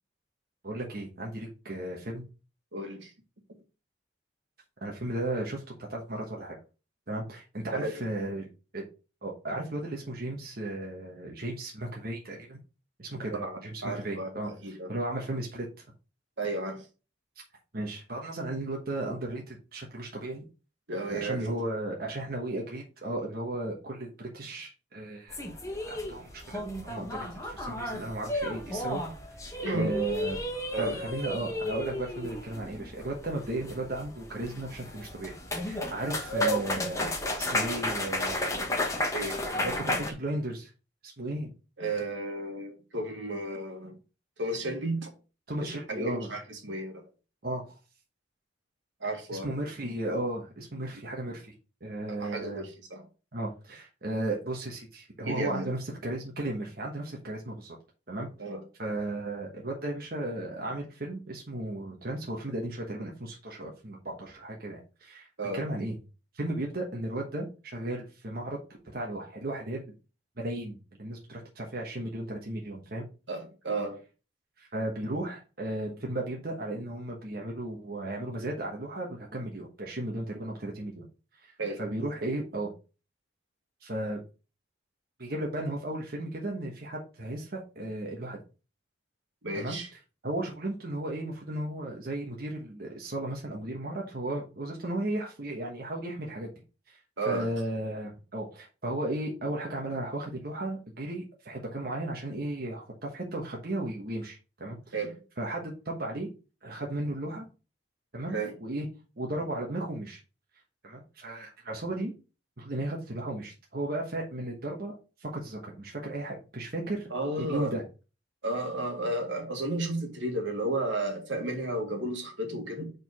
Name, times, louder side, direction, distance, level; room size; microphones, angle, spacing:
voice 1, 0.6-2.2 4.8-6.5 7.1-8.5 8.7-8.8 9.2-12.6 13.0-15.7 17.7-20.5 21.1-25.4 25.9-29.0 29.7-30.4 30.8-35.3 35.6-37.1 37.4-38.4 39.5-40.7 41.0-41.5 45.5-46.3 47.4-47.8 49.3-51.5 51.8-52.6 53.3-57.8 58.1-58.3 58.8-65.3 65.5-66.0 66.3-69.9 70.4-73.1 74.6-81.1 81.4-81.5 81.8-82.7 83.8-84.2 85.2-88.4 89.5-89.8 90.2-96.5 96.9-97.0 97.3-105.0 105.4-106.3 106.6-107.5 108.1-108.9 109.2-110.2 110.8-112.1 112.6-117.1 117.4-117.8, right 1 dB, 50° right, 1.2 m, -35 dB
voice 2, 2.7-3.1 7.7-8.0 13.3-14.9 16.4-16.8 20.9-21.6 29.6-30.0 30.7-31.0 39.1-39.4 41.8-44.0 44.4-45.1 45.6-47.0 49.0-49.5 52.1-53.1 55.3-55.7 58.4-58.6 65.4-65.6 73.3-74.0 81.6-81.8 89.4-89.9 97.2-97.5 104.9-105.2 108.3-108.5 117.1-117.8 118.4-122.9, right 2 dB, 80° right, 2.0 m, -33 dB
sound 1, 25.3-40.1, left 1 dB, 15° left, 1.2 m, -33 dB
5.3 x 4.7 x 5.3 m
head